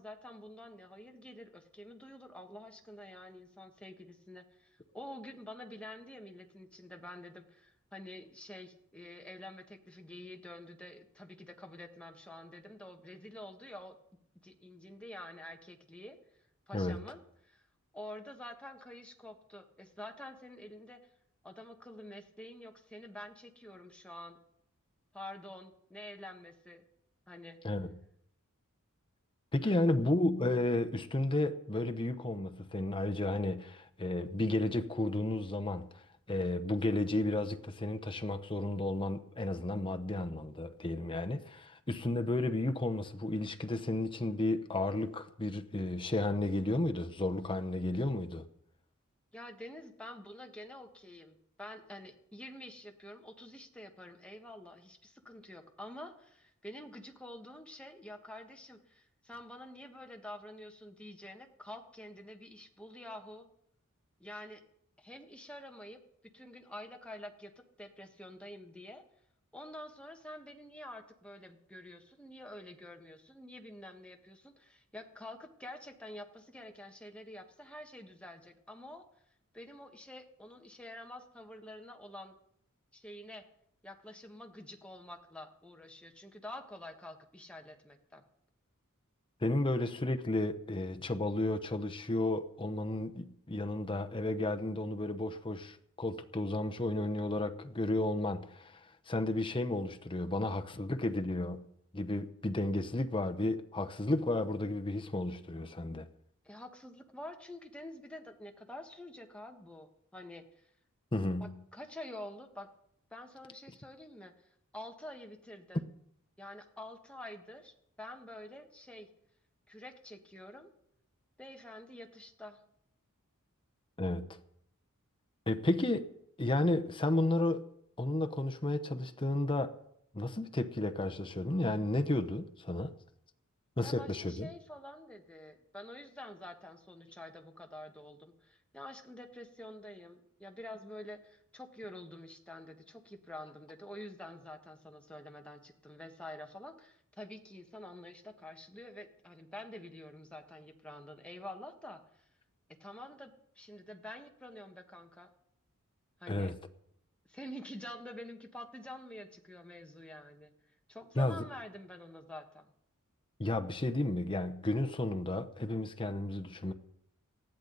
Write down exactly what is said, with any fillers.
Zaten bundan ne hayır gelir, öfke mi duyulur Allah aşkına, yani insan sevgilisine. O, o gün bana bilendi ya milletin içinde, ben dedim hani şey, e, evlenme teklifi geyiği döndü de tabii ki de kabul etmem şu an dedim de, o rezil oldu ya, o c- incindi yani erkekliği Evet. paşamın. Orada zaten kayış koptu. E zaten senin elinde adam akıllı mesleğin yok, seni ben çekiyorum şu an. Pardon, ne evlenmesi hani. Evet. Peki yani bu e, üstünde böyle bir yük olması senin, ayrıca hani e, bir gelecek kurduğunuz zaman e, bu geleceği birazcık da senin taşımak zorunda olman, en azından maddi anlamda diyelim yani. Üstünde böyle bir yük olması bu ilişkide senin için bir ağırlık, bir e, şey haline geliyor muydu? Zorluk haline geliyor muydu? Ya Deniz, ben buna gene okeyim. Ben hani yirmi iş yapıyorum, otuz iş de yaparım. Eyvallah, hiçbir sıkıntı yok. Ama benim gıcık olduğum şey, ya kardeşim sen bana niye böyle davranıyorsun diyeceğine kalk kendine bir iş bul yahu. Yani hem iş aramayıp bütün gün aylak aylak yatıp depresyondayım diye. Ondan sonra sen beni niye artık böyle görüyorsun? Niye öyle görmüyorsun? Niye bilmem ne yapıyorsun? Ya kalkıp gerçekten yapması gereken şeyleri yapsa her şey düzelecek. Ama o benim o işe, onun işe yaramaz tavırlarına olan şeyine, yaklaşımıma gıcık olmakla uğraşıyor. Çünkü daha kolay kalkıp iş halletmekten. Senin böyle sürekli e, çabalıyor, çalışıyor olmanın yanında eve geldiğinde onu böyle boş boş koltukta uzanmış oyun oynuyor olarak görüyor olman sende bir şey mi oluşturuyor? Bana haksızlık ediliyor gibi bir dengesizlik var, bir haksızlık var burada gibi bir his mi oluşturuyor sende? E haksızlık var çünkü Deniz, bir de da- ne kadar sürecek abi bu? Hani Hı hı. bak kaç ay oldu? Bak ben sana bir şey söyleyeyim mi? Altı ayı bitirdi. Yani altı aydır ben böyle şey, kürek çekiyorum. Beyefendi yatışta. Evet. E, peki yani sen bunları onunla konuşmaya çalıştığında nasıl bir tepkiyle karşılaşıyordun? Yani ne diyordu sana? Nasıl Ya başta yaklaşıyordu? şey falan dedi. Ben o yüzden zaten son üç ayda bu kadar da oldum. Ya aşkım depresyondayım. Ya biraz böyle çok yoruldum işten dedi. Çok yıprandım dedi. O yüzden zaten sana söylemeden çıktım vesaire falan. Tabii ki insan anlayışla karşılıyor ve hani ben de biliyorum zaten yıprandığını. Eyvallah da. E tamam da şimdi de ben yıpranıyorum be kanka. Evet. Hani seninki can da benimki patlıcan mıya çıkıyor mevzu yani. Çok Ya zaman verdim ben ona zaten. Ya bir şey diyeyim mi? Yani günün sonunda hepimiz kendimizi düşünmek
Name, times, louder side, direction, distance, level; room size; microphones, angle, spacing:
voice 1, 0.0-14.0 14.4-16.2 16.7-17.6 17.9-21.0 21.4-24.4 25.1-26.8 27.3-27.6 29.6-29.8 49.3-63.5 64.2-64.6 65.0-66.0 66.3-67.5 67.8-69.0 69.5-79.0 79.5-82.3 82.9-83.4 83.8-88.2 106.4-110.7 111.4-112.7 113.1-114.3 114.7-115.8 116.4-119.1 119.7-120.7 121.4-122.6 133.8-152.2 152.7-155.3 156.2-156.5 157.3-160.5 160.9-162.7, left 1 dB, 5° left, 1.5 m, -48 dB
voice 2, 16.7-17.1 27.6-27.9 29.5-48.4 89.4-98.8 99.1-101.7 101.9-106.1 111.1-111.6 124.0-124.4 125.5-126.1 126.4-127.6 128.0-129.7 130.1-132.9 133.8-134.5 156.3-156.6 161.2-161.5 163.4-166.7, left 2 dB, 25° left, 0.9 m, -33 dB
19.0 x 14.0 x 4.0 m
head